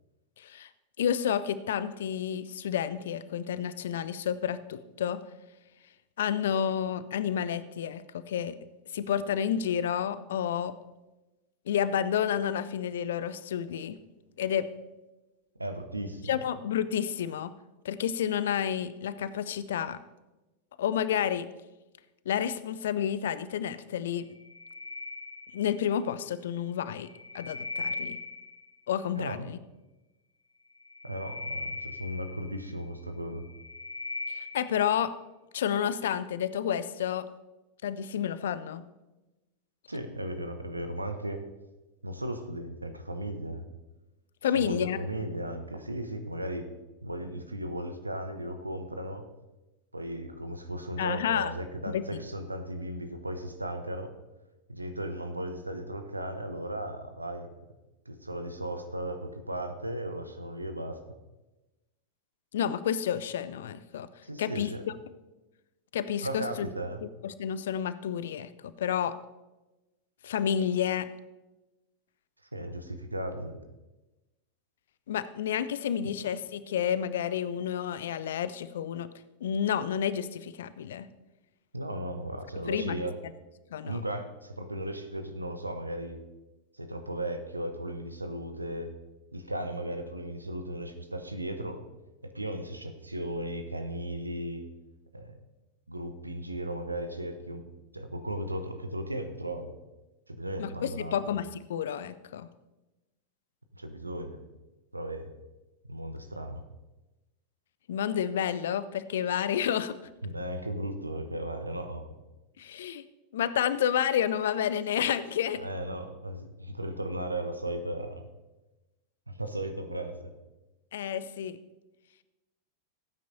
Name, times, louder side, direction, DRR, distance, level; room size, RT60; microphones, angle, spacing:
voice 1, 0.4-0.7 1.0-5.2 6.2-8.5 8.9-10.7 11.7-14.0 14.4-14.7 16.3-17.5 17.8-20.0 20.8-21.5 22.3-24.3 25.5-27.1 27.3-28.2 28.9-29.6 34.3-35.1 35.5-37.3 37.8-38.8 44.4-45.0 51.0-51.5 51.9-52.0 62.5-64.1 64.4-64.7 65.9-66.7 67.2-69.1 70.2-71.1 75.1-79.1 79.4-81.1 82.7-83.0 83.7-84.0 100.6-102.5 107.9-110.0 112.6-113.0 113.3-115.6 120.9-121.6, left 9 dB, 60° left, 15 dB, 0.5 m, -30 dB
voice 2, 15.6-16.4 29.2-29.5 31.0-33.4 39.9-41.4 42.0-43.7 44.5-46.6 47.0-49.2 49.9-54.1 54.7-57.5 58.1-61.0 64.2-64.8 66.2-67.0 72.5-73.6 81.7-83.1 83.8-86.2 86.7-88.9 89.3-91.8 92.3-94.6 95.1-95.4 95.9-97.6 97.9-99.8 100.3-101.2 103.8-104.4 104.9-105.3 105.9-106.6 110.2-112.1 115.5-118.3 119.3-120.3, right 1 dB, 85° right, 7 dB, 0.9 m, -36 dB
sound 1, 24.3-26.0 26.9-28.8 30.7-32.8 33.3-34.9, left 3 dB, 80° left, 2.0 m, -39 dB
17.0 x 9.2 x 2.7 m, 1.1 s
figure-of-eight pair, 90°, 0 cm